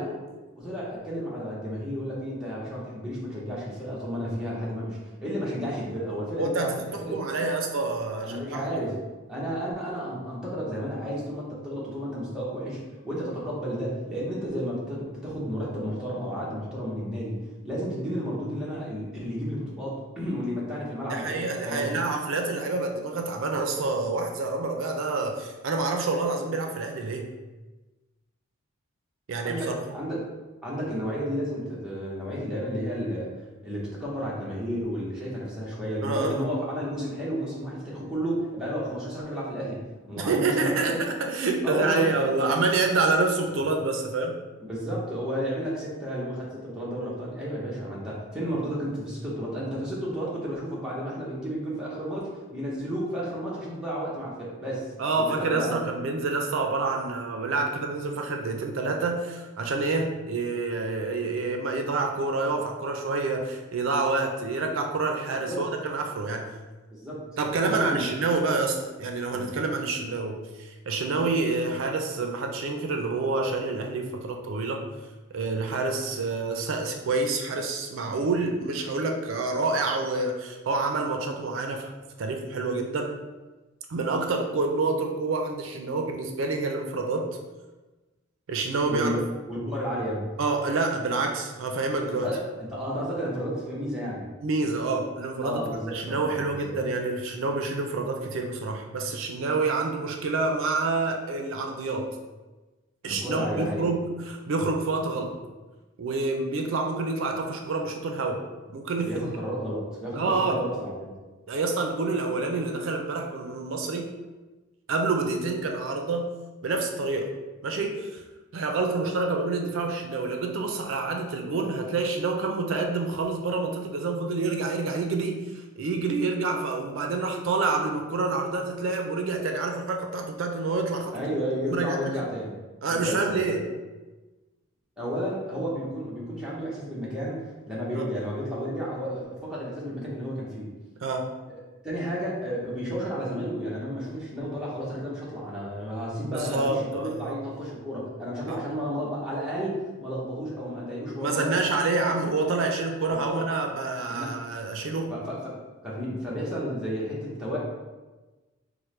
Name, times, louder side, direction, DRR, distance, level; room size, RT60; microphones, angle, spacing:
voice 1, 0.0-7.3 8.2-9.0 9.3-22.1 29.4-30.2 30.6-33.3 33.6-39.8 40.0-41.0 41.6-42.1 44.6-54.9 55.2-55.8 65.3-65.7 66.9-67.2 67.6-68.1 69.3-69.5 88.8-89.2 89.5-90.3 92.2-92.4 92.7-94.3 95.4-96.7 103.0-103.9 109.0-111.1 131.1-132.5 132.9-133.4 135.0-140.7 141.5-151.6 153.1-153.4 154.1-154.4 155.1-157.6, equal, 5° right, -7 dB, 0.8 m, -32 dB
voice 2, 6.4-8.9 21.1-27.3 29.3-29.8 36.0-36.5 40.2-44.4 55.0-66.5 67.4-74.8 75.3-81.9 82.2-83.1 83.9-87.3 88.5-89.1 90.4-92.3 94.4-95.6 95.9-102.1 103.0-105.3 106.0-108.4 108.7-109.1 110.1-110.6 111.5-114.1 114.9-116.3 116.6-117.3 117.6-118.2 118.5-131.2 131.7-132.1 132.8-133.6 138.0-138.1 141.0-141.3 146.2-147.4 148.5-148.6 151.2-155.1, right 3 dB, 80° right, 3 dB, 0.4 m, -28 dB
4.4 x 2.1 x 3.1 m, 1.2 s
head